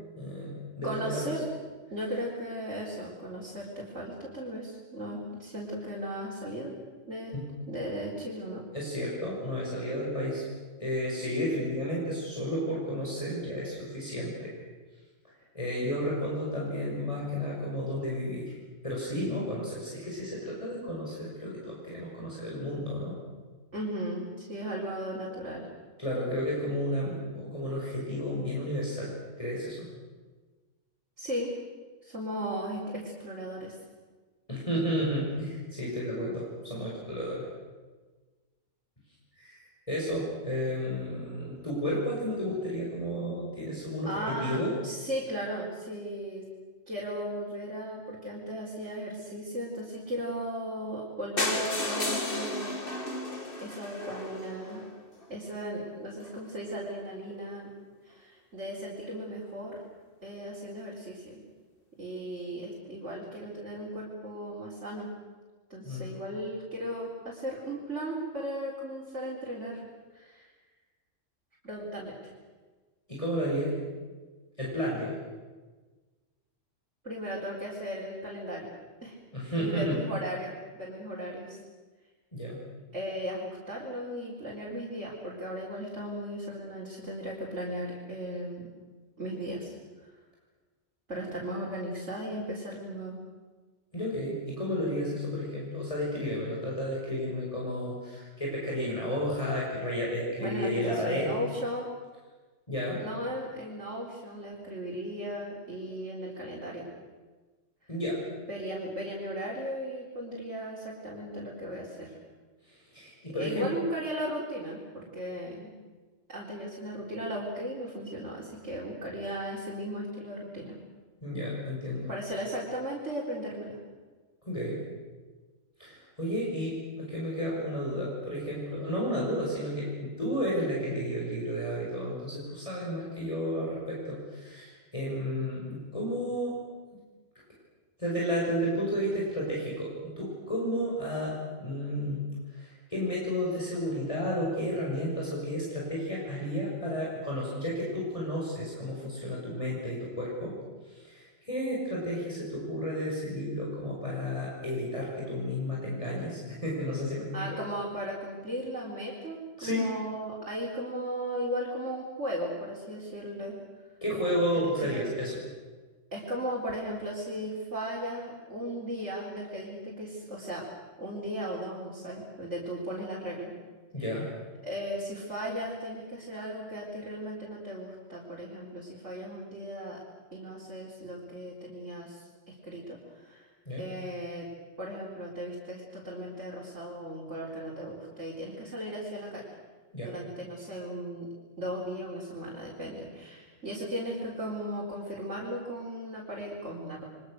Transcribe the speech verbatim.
eh, de la cabeza. Conocer, yo creo que eso, conocer te falta tal vez. No, siento que no has salido de, de Chile, ¿no? Es cierto, no he salido del país. Eh, sí, definitivamente, solo por conocer ya es suficiente. Eh, yo respondo también más que nada como dónde vivir. Pero sí, ¿no? Conocer, sí que sí se trata de conocer. Creo que todos queremos conocer el mundo, ¿no? Ujú, sí, es algo natural. Claro, creo que es como una, como un objetivo bien universal. ¿Crees eso? Sí, somos exploradores. Sí, estoy de acuerdo. Somos exploradores. Eso, em, ¿tu cuerpo a ti no te gustaría como tienes un Ah, objetivo? sí, claro, sí. Quiero volver a, porque antes hacía ejercicio, entonces quiero volver a sentir esa dopamina, esa, no sé cómo se dice, adrenalina, de sentirme mejor eh, haciendo ejercicio. Y es- igual quiero tener un cuerpo más sano. Entonces Mm. igual quiero hacer un plan para comenzar a entrenar prontamente. ¿Y cómo lo harías? El plan, digo. Primero tengo que hacer el calendario y ver mis horarios, ver mis horarios, Ya. eh, ajustarlos y planear mis días, porque ahora igual estaba muy desordenado, entonces tendría que planear eh, mis días para estar más organizada y empezar de nuevo. Ya, ok. ¿Y cómo lo harías eso, por ejemplo? O sea, descríbemelo. Trata de describirme cómo, qué pescaría en una hoja, que vaya, Bueno, escribiría ahí en la utilizo el pared. Notion, Ya. no en Notion la escribiría y en el calendario. Ya. Vería, mi- vería mi horario y pondría exactamente lo que voy a hacer. Y por E igual ejemplo, buscaría la rutina, porque antes yo hacía una rutina, la busqué y me funcionó, así que buscaría ese mismo estilo de rutina, ya, entiendo. para hacerla exactamente y aprendérmela. Ok. Oye, y porque me queda como una duda, por ejemplo, no una duda, sino que tú eres la que te dio el libro de hábitos, entonces tú sabes más que yo al respecto. Em, ¿cómo, desde la, desde el punto de vista estratégico, tú cómo, ah, mm, qué métodos de seguridad o qué herramientas o qué estrategia harías para conocer, ya que tú conoces cómo funciona tu mente y tu cuerpo, qué estrategia se te ocurre de ese libro como para evitar que tú misma te engañes? No sé si me Ah, explico. como para cumplir la meta, Sí. como hay como igual como un juego, por así decirlo, ¿Qué juego que usarías? te, Eso. es como, por ejemplo, si fallas un día del que dijiste que, es- o sea, un día o dos, no sé, de tú pones las reglas. Ya. Eh, si fallas, tienes que hacer algo que a ti realmente no te gusta. Por ejemplo, si fallas un día y no haces lo que tenías escrito. Ya. Eh, por ejemplo, te vistes totalmente de rosado o un color que no te gusta y tienes que salir así a la calle Ya. durante, no sé, un, dos días, una semana, depende. Y eso tienes que como confirmarlo con una pared, con una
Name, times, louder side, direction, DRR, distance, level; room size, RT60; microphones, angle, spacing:
voice 1, 0.2-1.3 7.3-7.5 8.7-10.4 10.8-14.5 15.5-18.5 18.8-23.2 26.0-29.1 29.4-29.9 34.5-37.5 39.4-44.7 65.8-66.1 73.1-73.7 74.6-75.2 79.3-80.0 82.3-82.6 93.9-101.3 102.7-103.0 107.9-108.2 112.7-113.7 121.2-122.1 124.5-124.8 125.8-136.5 138.0-142.2 142.5-150.5 150.9-157.5 159.6-159.9 164.0-165.4 173.9-174.3 183.7-183.9 189.9-190.1, equal, 25° left, -5 dB, 6.0 m, -32 dB
voice 2, 0.8-1.5 1.9-6.8 7.1-8.6 23.7-25.7 31.2-31.5 32.0-33.8 34.7-34.8 44.1-46.4 46.9-52.8 53.6-54.8 55.3-57.7 58.0-59.8 60.2-61.4 62.0-65.1 65.7-69.8 70.1-70.5 71.6-72.3 77.0-78.7 79.0-79.2 79.5-81.6 82.9-88.7 89.2-89.7 91.1-93.2 100.4-101.9 103.0-106.9 108.5-112.2 113.3-115.7 116.3-120.8 122.1-123.8 157.3-163.6 164.8-165.1 166.1-170.7 171.0-173.5 174.6-180.0 180.3-183.5 183.8-184.5 184.8-189.4 190.0-191.3 191.6-197.0, equal, 70° right, -5 dB, 4.6 m, -36 dB
sound 1, 51.4-55.3 55.9-56.0 56.2-56.4 56.6-56.7 56.9-57.0, left 2 dB, 45° left, 3.0 m, -33 dB
29.5 x 23.5 x 6.6 m, 1.3 s
omnidirectional pair, 1.3 m